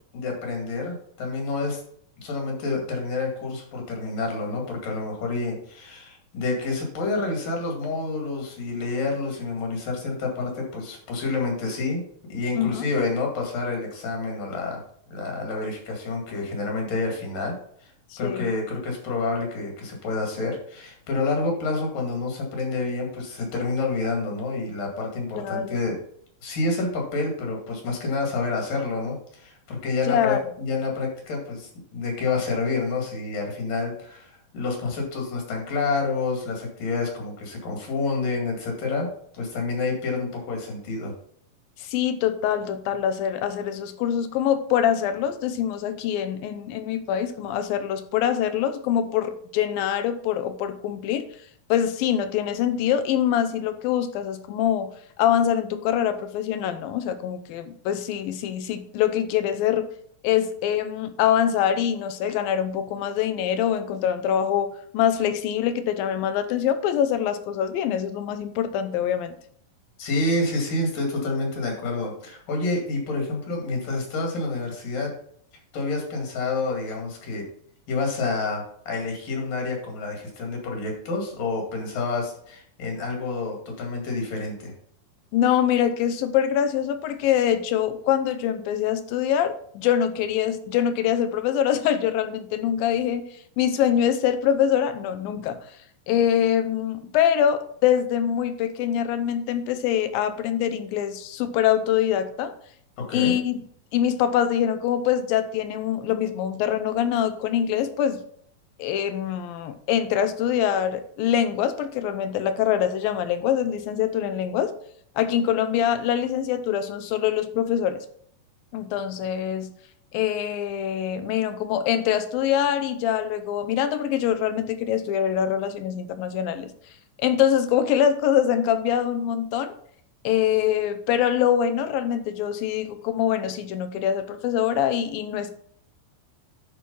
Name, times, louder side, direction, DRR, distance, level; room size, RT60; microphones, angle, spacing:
voice 1, 0.1-1.8 2.2-12.0 12.3-14.8 15.1-17.6 17.8-17.9 18.2-26.0 26.4-41.1 70.0-75.1 75.7-77.5 77.9-84.7 103.0-103.4, left 3 dB, 70° left, 1 dB, 3.9 m, -28 dB
voice 2, 12.6-12.9 18.1-18.5 25.3-25.8 30.1-30.4 41.8-51.2 51.7-54.9 55.2-59.9 60.2-69.3 85.3-93.2 93.6-95.6 96.1-102.5 103.1-103.6 103.9-108.2 108.8-114.7 115.2-118.0 118.7-119.7 120.1-126.7 127.2-129.7 130.2-135.6, left 9 dB, 85° left, 10 dB, 2.6 m, -24 dB
11.0 x 4.7 x 5.4 m, 0.63 s
omnidirectional pair, 4.0 m